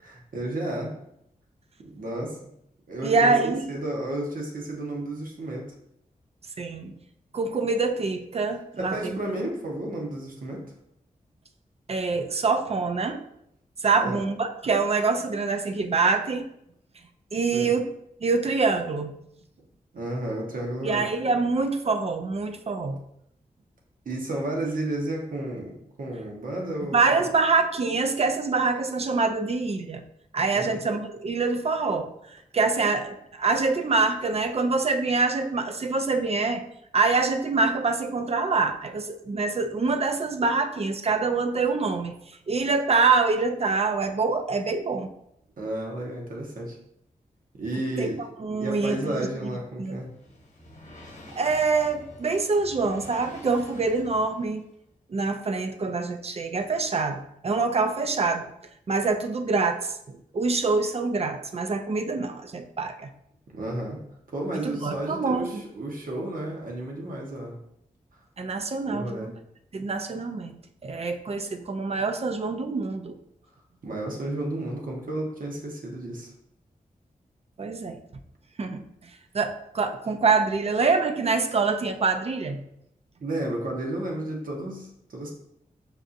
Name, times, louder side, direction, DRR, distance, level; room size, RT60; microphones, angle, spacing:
voice 1, 0.0-0.9 1.8-2.4 2.9-5.7 8.8-10.6 13.9-14.2 17.5-17.7 19.9-21.1 24.0-27.2 30.5-30.8 45.6-46.8 47.5-48.2 48.6-50.1 63.5-64.0 64.3-67.6 68.8-69.3 73.8-76.3 83.2-85.3, right 1 dB, 70° right, -1 dB, 1.0 m, -32 dB
voice 2, 3.0-3.6 6.6-7.0 7.3-9.2 11.9-13.2 13.8-16.5 17.3-17.9 18.2-19.1 20.8-23.0 26.9-30.0 30.3-36.6 36.9-45.1 48.0-48.1 48.4-49.3 49.8-50.0 51.4-54.6 55.1-58.5 58.9-63.1 64.6-65.6 68.4-69.3 69.7-70.5 70.8-73.2 77.6-78.0 78.6-78.8 79.3-82.6, right 4 dB, 45° right, 7 dB, 0.4 m, -25 dB
sound 1, 49.8-54.6, left 1 dB, 50° left, 0.9 m, -48 dB
5.3 x 2.4 x 2.6 m, 0.75 s
cardioid pair, 55°, 15 cm